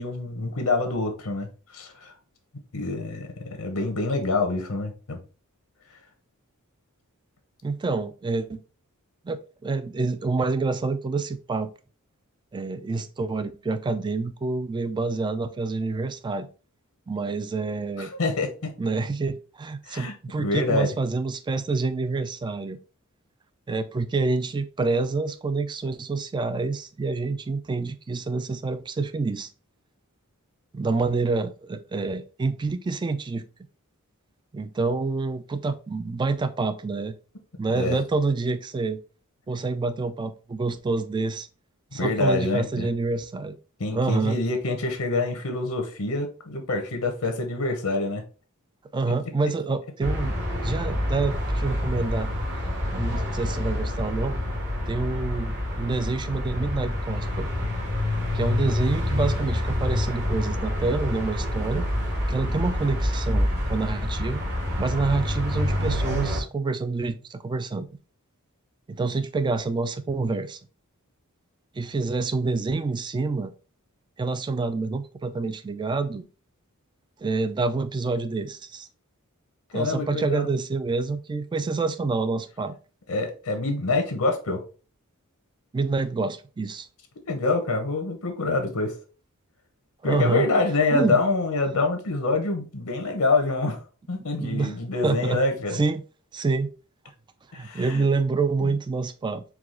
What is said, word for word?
um, um cuidava do outro, né? E é, é bem, bem legal isso, né? Então, Então, é, é- é- é- o mais engraçado é que todo esse papo é, histórico e acadêmico veio baseado na festa de aniversário. Mas é, né, que- so- por que que nós verdade. fazemos festas de aniversário? É porque a gente preza as conexões sociais e a gente entende que isso é necessário para ser feliz, da maneira é, é, empírica e científica. Então, puta, baita papo, né? Não é, não é É, todo dia que você consegue bater um papo gostoso desse, só falando de verdade, festa de né? aniversário. Quem, quem Aham, diria que a gente ia chegar em filosofia a partir da festa de aniversário, né? aham. Mas ó, tem um. Já até te recomendar, não sei se você vai gostar ou não. Tem um, um desenho chamado The Midnight Gospel, que é um desenho que basicamente fica aparecendo coisas na tela, numa história, que ela tem uma conexão com a narrativa, mas a narrativa são de pessoas conversando do jeito que está conversando. Então, se a gente pegasse a nossa conversa e fizesse um desenho em cima, relacionado, mas não completamente ligado, eh, dava um episódio desses. Então, só Caramba, que para te legal. agradecer mesmo, que foi sensacional o nosso papo. É, é Midnight Gospel? Midnight Gospel, isso. Que legal, cara. Vou, vou procurar depois. Pior que é Aham. verdade, né? Ia dar um, ia dar um episódio bem legal de, um, de, de desenho, né, cara? Sim, sim. Ele me lembrou muito o nosso papo.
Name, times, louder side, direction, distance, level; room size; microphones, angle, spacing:
voice 1, 0.0-2.1 2.7-5.2 18.0-18.7 19.9-20.1 20.4-20.9 37.7-38.0 41.9-42.9 43.8-48.2 79.7-80.5 83.1-84.6 87.3-89.0 90.0-93.8 94.1-95.8 97.5-98.0 98.6-98.7, left 3 dB, 85° left, 0.9 m, -26 dB
voice 2, 7.6-8.6 9.2-11.7 12.5-16.5 17.1-18.1 18.8-22.8 23.7-29.5 30.7-33.4 34.5-37.2 37.6-39.0 39.5-41.5 41.9-43.6 43.9-44.4 48.9-50.4 50.6-52.3 52.9-54.3 54.9-57.5 58.3-61.9 62.3-64.4 64.8-67.9 68.9-70.6 71.7-73.5 74.2-76.3 77.2-78.9 79.7-82.8 85.7-86.9 90.0-90.5 90.9-91.2 94.3-94.8 95.0-95.4 95.7-96.0 96.3-96.7 97.5-99.4, right 3 dB, 20° right, 0.3 m, -27 dB
sound 1, 50.0-66.4, left 1 dB, 50° right, 1.4 m, -27 dB
4.7 x 2.4 x 3.7 m
head